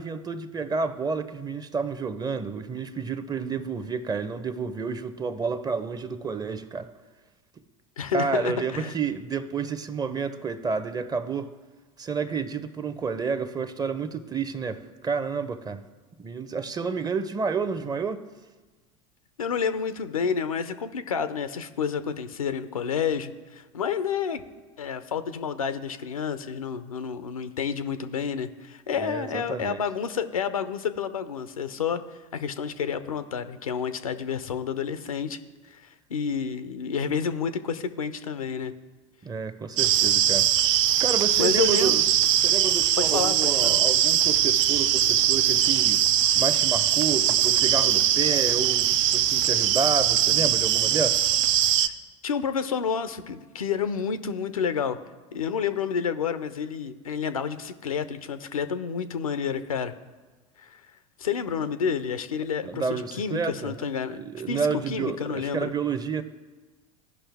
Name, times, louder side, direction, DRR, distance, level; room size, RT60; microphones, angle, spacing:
voice 1, 0.0-6.9 8.1-11.5 12.0-15.8 16.2-18.2 29.0-29.8 39.2-40.5 41.0-42.0 42.4-46.0 46.3-51.2 62.6-63.8 64.1-66.2, right 5 dB, 20° right, 12 dB, 0.6 m, -30 dB
voice 2, 8.0-8.9 19.4-24.4 24.8-32.0 32.3-35.4 35.7-35.8 36.1-38.7 41.4-42.0 43.0-43.8 51.8-51.9 52.2-55.0 55.3-59.9 60.6-60.8 61.2-64.2 64.5-65.7, left 6 dB, 90° left, 12 dB, 0.5 m, -29 dB
sound 1, 39.8-51.9, right 10 dB, 65° right, 0.5 m, -21 dB
16.0 x 5.6 x 3.5 m, 1.3 s
hypercardioid pair, 80°, 17 cm